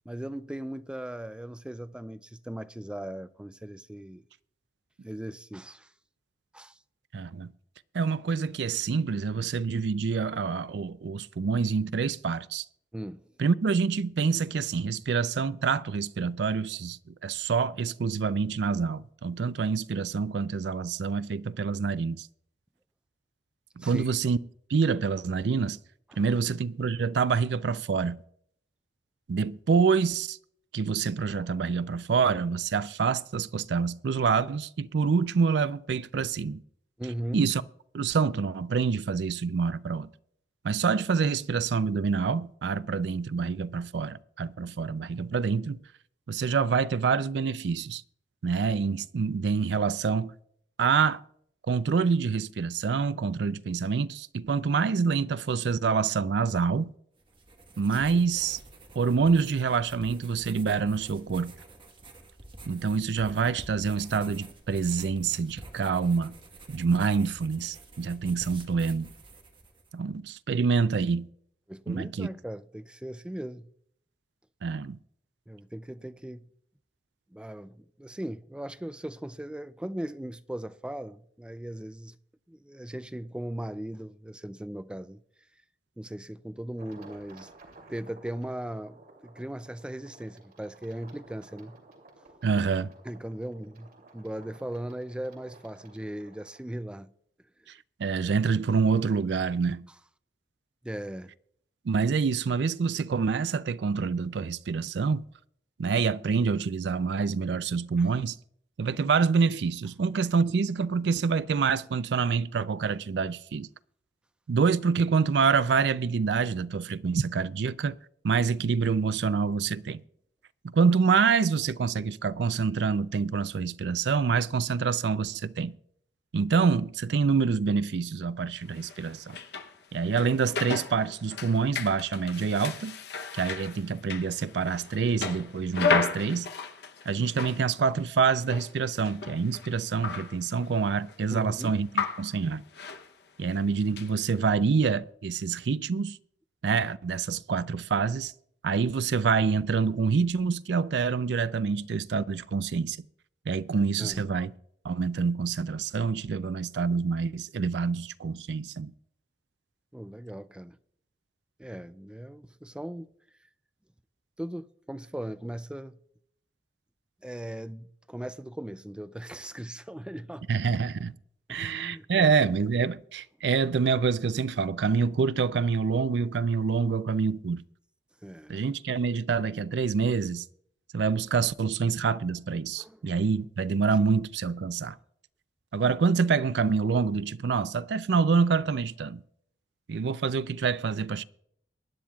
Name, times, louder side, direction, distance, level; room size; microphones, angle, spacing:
voice 1, 0.1-4.2 5.0-5.9 6.5-6.8 12.9-13.3 23.8-24.1 26.1-26.2 37.0-37.5 58.1-58.2 71.7-73.7 75.5-76.4 77.3-82.2 82.5-85.2 86.0-87.5 87.9-91.8 93.0-97.1 97.6-97.7 100.8-101.3 141.3-141.8 154.0-154.2 159.9-160.8 161.6-163.1 164.4-166.0 167.2-170.5 171.5-172.3 178.2-178.6 182.8-183.2, right 1 dB, 5° right, 0.3 m, -38 dB
voice 2, 7.1-7.5 7.9-12.6 13.4-22.3 23.8-24.4 24.7-25.8 26.2-28.2 29.3-30.4 30.7-36.6 37.3-37.6 37.9-40.1 40.6-45.8 46.3-48.0 48.4-50.3 50.8-51.2 51.7-56.9 57.8-58.6 59.0-61.5 62.7-66.3 66.7-69.1 69.9-71.3 71.9-72.3 74.6-75.0 92.4-92.9 98.0-99.8 101.9-105.2 105.8-108.4 108.8-113.7 114.5-118.0 118.2-120.0 120.6-125.7 126.3-129.4 129.9-132.9 133.3-136.5 137.1-142.6 143.4-146.2 146.6-148.3 148.6-153.0 153.5-154.5 154.8-158.9 170.5-171.1 171.5-177.6 178.5-180.4 180.9-185.0 185.7-189.2 189.9-191.2, right 5 dB, 75° right, 0.4 m, -26 dB
sound 1, 57.2-69.9, right 2 dB, 30° right, 1.3 m, -48 dB
sound 2, 86.8-96.6, right 2 dB, 60° right, 2.9 m, -54 dB
sound 3, 128.7-129.8 130.1-137.7 138.4-140.8 141.1-141.2 141.6-142.4 142.7-143.1 143.5-143.6 144.0-144.4, left 5 dB, 70° left, 0.8 m, -34 dB
23.5 x 10.0 x 2.3 m
head